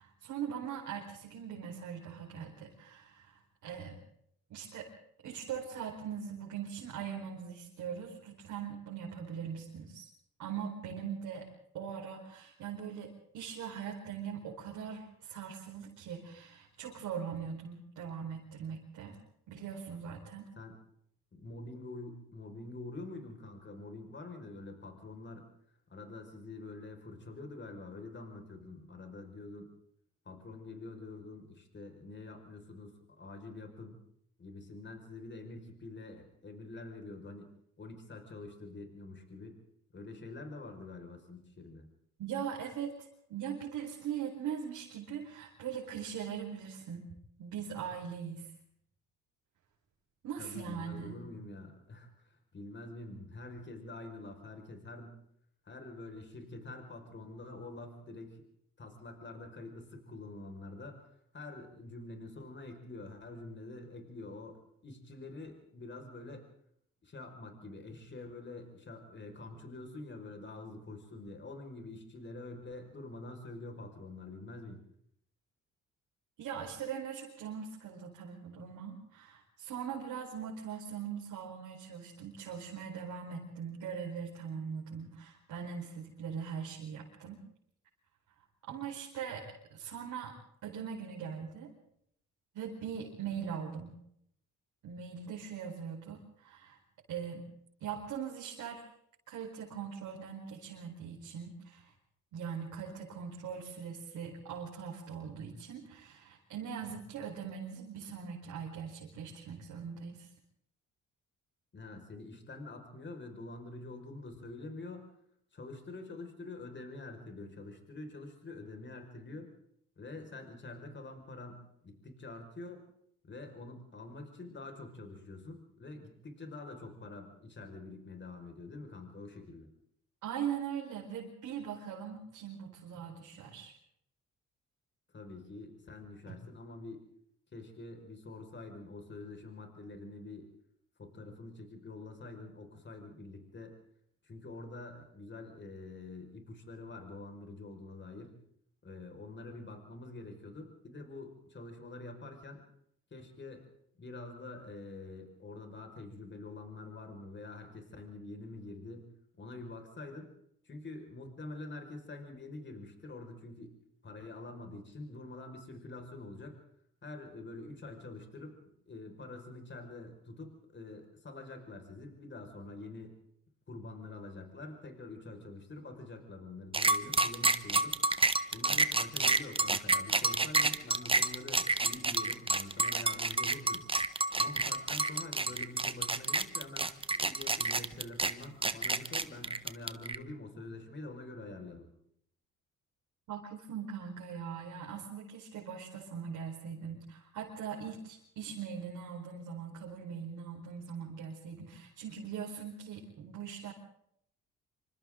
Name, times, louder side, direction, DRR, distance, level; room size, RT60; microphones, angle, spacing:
voice 1, 0.0-4.0 4.5-4.9 5.2-10.1 10.4-11.5 11.7-19.2 19.5-20.5 42.2-47.1 47.4-48.5 50.2-51.2 76.4-87.4 88.6-90.3 90.6-91.7 92.5-94.0 94.8-96.8 97.1-97.5 97.8-98.8 99.3-101.9 102.3-110.3 130.2-133.7 136.3-136.4 193.3-203.7, right 7 dB, 85° right, -3 dB, 4.7 m, -41 dB
voice 2, 21.3-25.5 25.9-29.7 30.3-34.0 34.4-37.5 37.8-39.6 39.9-41.9 50.4-55.1 55.7-58.4 58.8-61.0 61.3-66.5 67.0-74.8 111.7-115.1 115.5-119.5 120.0-122.9 123.2-129.7 135.1-137.1 137.5-140.5 141.0-143.8 144.2-148.4 148.8-152.6 153.1-153.7 154.0-159.1 159.4-160.3 160.6-163.7 164.0-166.6 167.0-168.6 168.9-173.1 173.7-183.9 184.4-191.9, left 2 dB, 35° left, 4 dB, 5.5 m, -46 dB
sound 1, 176.7-190.2, right 3 dB, 20° right, 1.3 m, -29 dB
27.0 x 25.5 x 3.9 m, 0.69 s
cardioid pair, 90°, 30 cm